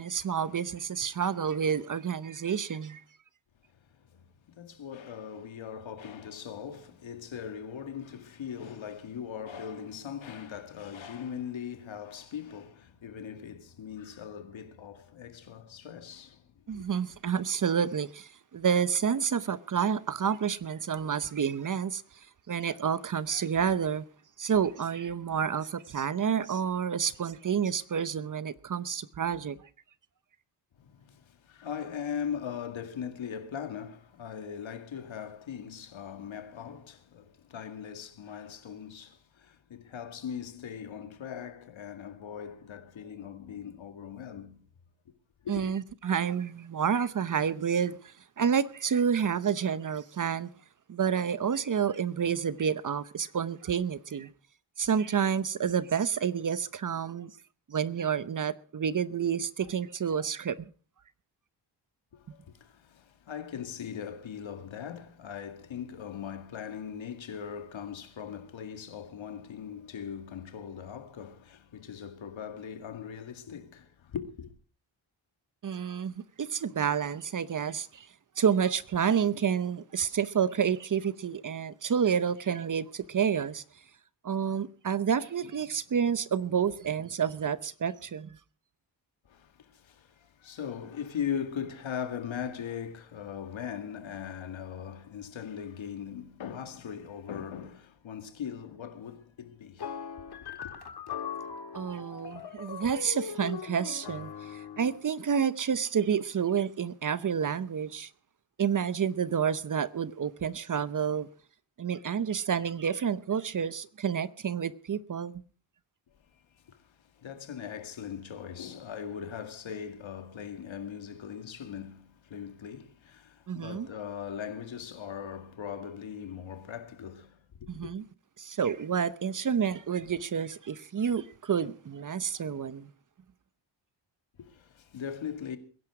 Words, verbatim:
Small businesses struggle with organization. That's what uh, we are hoping to solve. It's uh, rewarding to feel like you are building something that uh, genuinely helps people, even if it means a little bit of extra stress. Mhm, absolutely. The sense of accli- accomplishment must be immense when it all comes together. So, are you more of a planner or a spontaneous person when it comes to project? I am uh, definitely a planner. I like to have things uh, mapped out, uh, timeless milestones. It helps me stay on track and avoid that feeling of being overwhelmed. Mm, I'm more of a hybrid. I like to have a general plan, but I also embrace a bit of spontaneity. Sometimes the best ideas come when you're not rigidly sticking to a script. I can see the appeal of that. I think uh, my planning nature comes from a place of wanting to control the outcome, which is uh, probably unrealistic. Mm, it's a balance, I guess. Too much planning can stifle creativity, and too little can lead to chaos. Um, I've definitely experienced of both ends of that spectrum. So, if you could have a magic uh, when and uh, instantly gain mastery over one skill, what would it be? Oh, that's a fun question. I think I choose to be fluent in every language. Imagine the doors that would open travel. I mean, understanding different cultures, connecting with people. That's an excellent choice. I would have said uh, playing a musical instrument fluently, but Mm-hmm. uh, languages are probably more practical. Mm-hmm. So, what instrument would you choose if you could master one? Definitely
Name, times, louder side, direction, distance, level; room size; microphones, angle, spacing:
voice 1, 0.0-3.0 16.7-24.0 24.4-29.6 45.5-50.5 50.9-54.3 54.8-57.3 57.7-60.7 75.6-78.1 78.4-83.6 84.2-88.4 101.7-108.1 108.6-111.3 111.8-115.4 123.5-123.9 127.7-128.0 128.4-132.9, right 7 dB, 40° right, 0.8 m, -29 dB
voice 2, 3.9-16.8 30.8-44.6 45.4-45.7 62.1-74.5 89.3-100.1 100.5-100.7 116.6-127.9 134.4-135.6, left 8 dB, 70° left, 2.2 m, -40 dB
sound 1, 99.8-105.0, left 7 dB, 50° left, 1.8 m, -40 dB
22.0 x 11.0 x 4.8 m
cardioid pair, 105°, 49 cm